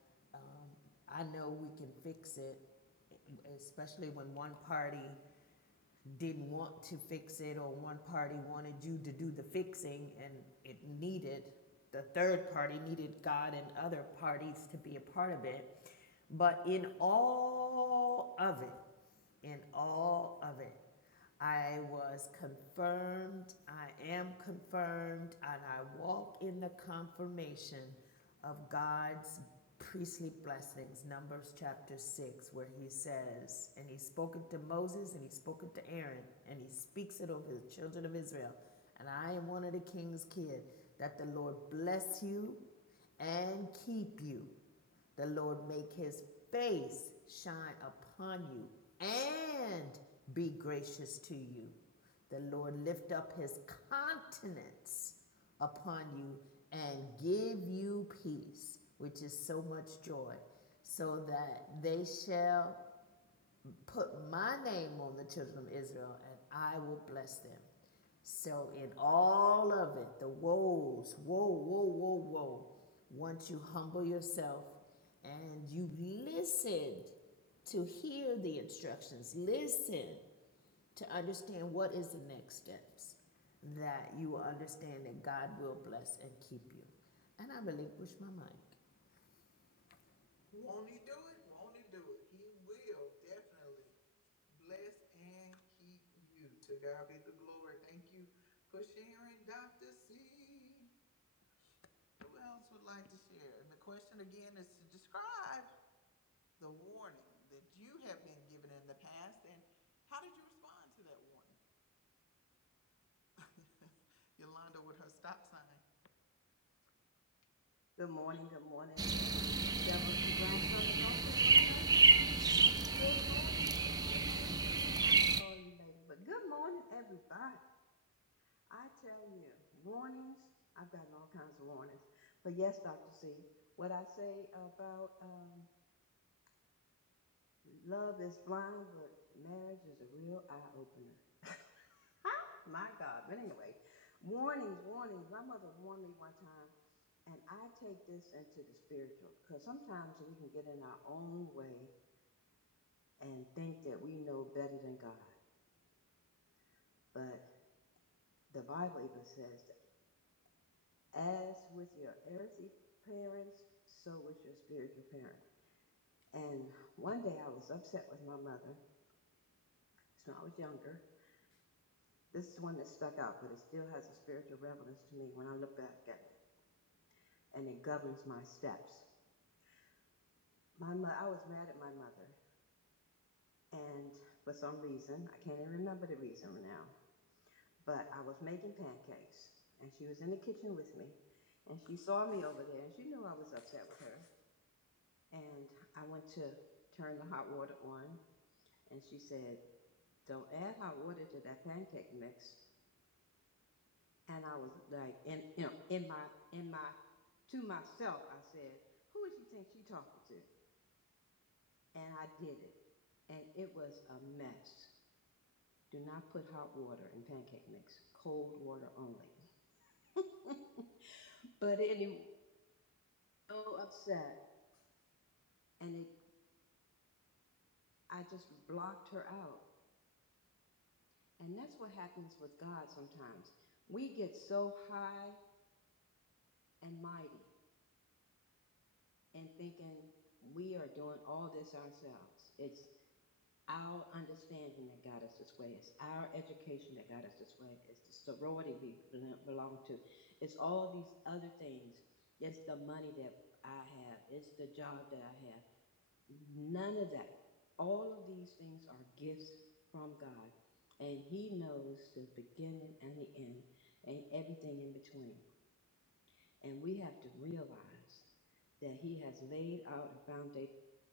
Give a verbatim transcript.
um, I know we can fix it, especially when one party didn't want to fix it, or one party wanted you to do the fixing, and it needed, the third party needed God and other parties to be a part of it. But in all of it, in all of it, I was confirmed, I am confirmed, and I walk in the confirmation of God's priestly blessings. Numbers chapter six, where he says, and he's spoken to Moses and he's spoken to Aaron, and he speaks it over the children of Israel. And I am one of the king's kids, that the Lord bless you and keep you. The Lord make his face shine upon you and be gracious to you. The Lord lift up his countenance upon you and give you peace, which is so much joy, so that they shall put my name on the children of Israel, and I will bless them. So in all of it, the woes, woe, woe, woe, woe, once you humble yourself and you listen to hear the instructions, listen to understand what is the next steps, that you will understand that God will bless and keep you. And I relinquish my mic. Won't he do it? Won't he do it? He will definitely bless and keep you. To God be the glory. Thank you for sharing, Doctor C. Who else would like to share? And the question again is to describe the warning that you have been given in the past, and how did you respond to that warning? Yolanda with her stop sign. Good morning, good morning. Deborah, you But good morning, everybody. I tell you, warnings, I've gotten all kinds of warnings. But yes, Doctor C, what I say about um, love is blind, but marriage is a real eye-opener. My God. But anyway, warnings, warnings. My mother warned me one time, and I take this into the spiritual, because sometimes we can get in our own way and think that we know better than God. But the Bible even says that as with your earthly parents, so with your spiritual parent. And one day I was upset with my mother. So I was younger. This is one that stuck out, but it still has a spiritual relevance to me when I look back at it. And it governs my steps. My mo- I was mad at my mother. And for some reason, I can't even remember the reason now, but I was making pancakes, and she was in the kitchen with me, and she saw me over there, and she knew I was upset with her. And I went to turn the hot water on, and she said, "Don't add hot water to that pancake mix." And I was like, in, you know, in my, in my, to myself, I said, "Who does she think she's talking to?" And I did it, and it was a mess. Do not put hot water in pancake mix, cold water only. But anyway, so upset, and it, I just blocked her out. And that's what happens with God sometimes. We get so high and mighty and thinking we are doing all this ourselves. It's our understanding that got us this way. It's our education that got us this way. It's the sorority we belong to. It's all these other things. It's the money that I have. It's the job that I have. None of that. All of these things are gifts from God. And he knows the beginning and the end and everything in between. And we have to realize that he has laid out a foundation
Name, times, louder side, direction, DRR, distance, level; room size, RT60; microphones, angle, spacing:
voice 1, 0.3-0.7 1.1-2.5 3.3-5.2 6.0-11.4 11.9-18.8 19.4-20.7 21.1-27.9 28.4-29.5 29.8-38.5 39.0-40.6 41.0-42.6 43.2-44.4 45.2-46.2 46.5-47.0 47.3-48.7 49.0-49.9 50.3-51.7 52.3-55.1 55.6-56.4 56.7-60.4 60.8-62.7 63.6-67.6 68.2-72.6 73.1-74.6 75.2-77.0 77.7-80.2 81.0-83.1 83.6-86.9 87.4-88.5, left 3 dB, 45° left, 7 dB, 1.5 m, -40 dB
voice 2, 90.5-93.9 94.5-98.3 98.7-100.9 101.6-101.7 102.2-105.7 106.6-109.6 110.1-111.6 113.4-115.8 119.4-119.5 121.0-123.2, left 3 dB, 75° left, 9 dB, 1.7 m, -54 dB
voice 3, 118.0-121.9 123.0-127.6 128.7-130.5 130.8-133.4 133.8-135.7 137.6-139.1 139.3-141.1 141.4-146.7 147.3-151.9 153.2-155.3 157.1-157.4 158.5-159.7 161.1-162.7 163.0-163.6 163.9-165.4 166.3-168.8 170.2-171.4 172.3-176.3 177.1-179.0 179.7-179.9 180.8-182.3 183.7-186.9 187.4-189.5 189.8-194.3 195.3-196.6 196.9-198.2 198.9-199.6 200.3-202.5 204.3-206.9 207.5-208.8 209.1-210.4 211.9-212.7 213.3-214.9 215.9-219.5 219.8-222.3 223.5-224.4 225.8-226.1 228.1-229.6 231.4-235.4 236.8-237.4 239.3-240.1 240.4-242.9 243.7-252.0 252.4-253.3 253.6-255.6 256.3-257.3 257.8-259.6 259.9-260.5 261.0-265.4 266.3-268.2 268.8-270.7, left 3 dB, 60° left, 7 dB, 1.3 m, -47 dB
sound 1, 119.0-125.4, right 4 dB, 20° right, 0.9 m, -31 dB
21.5 x 19.0 x 7.9 m, 1.1 s
head